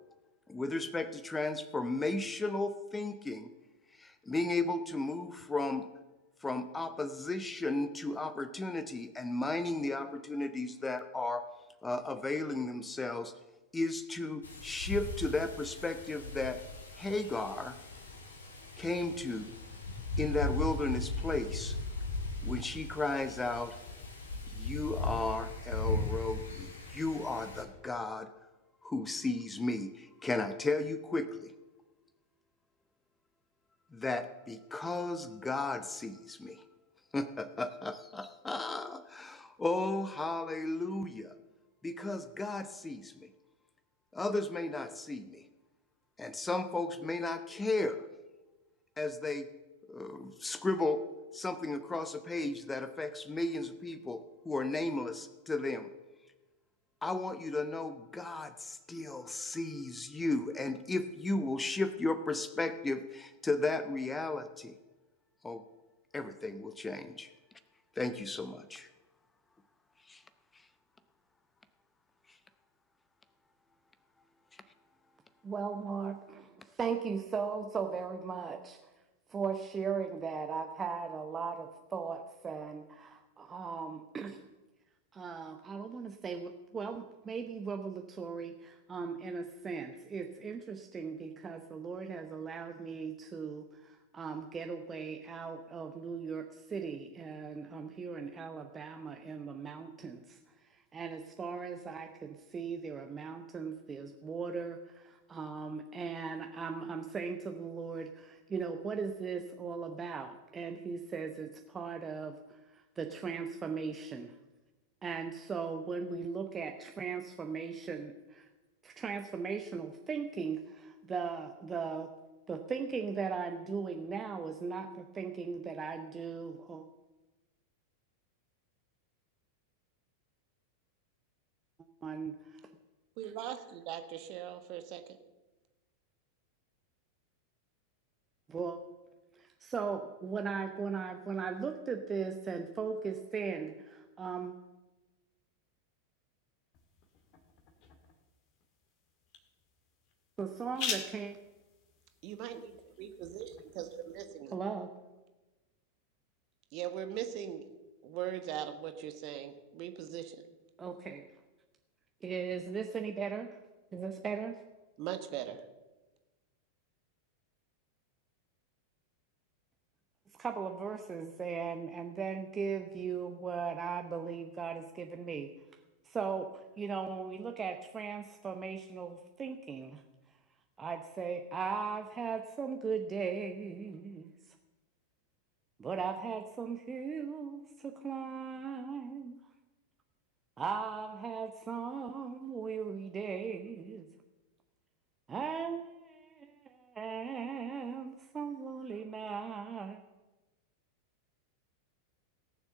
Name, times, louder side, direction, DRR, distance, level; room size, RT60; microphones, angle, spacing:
voice 1, 0.5-3.5 4.0-5.9 6.4-11.4 11.8-13.3 13.7-16.6 17.0-17.8 18.8-19.5 20.2-21.8 22.4-23.8 24.5-28.3 28.8-31.5 33.9-36.6 37.1-41.4 41.8-43.3 44.1-45.4 46.2-48.0 49.0-49.5 49.9-51.1 51.3-55.9 57.0-64.7 65.4-65.6 66.1-67.3 68.0-68.9 70.1-70.2, left 2 dB, 10° left, 12 dB, 0.7 m, -35 dB
Wind, 14.4-27.6, left 2 dB, 70° left, 2.1 m, -38 dB
voice 2, 75.4-78.9 79.3-84.4 85.1-114.3 115.0-118.5 118.8-122.1 122.5-126.8 132.0-132.6 138.5-138.8 139.3-144.5 150.4-151.4 154.5-154.9 160.8-161.3 162.2-163.6 163.9-164.6 170.3-175.5 176.0-180.0 180.8-184.5 185.8-189.4 190.6-194.1 195.3-200.0, right 5 dB, 20° right, 5 dB, 0.8 m, -38 dB
voice 3, 133.2-135.0 152.2-154.6 156.7-157.6 158.0-160.4 165.0-165.6, right 11 dB, 40° right, 9 dB, 1.2 m, -40 dB
sound 1, 146.7-154.3, left 6 dB, 40° left, 1.9 m, -45 dB
17.5 x 7.1 x 6.8 m, 1.1 s
figure-of-eight pair, 90°, 0 cm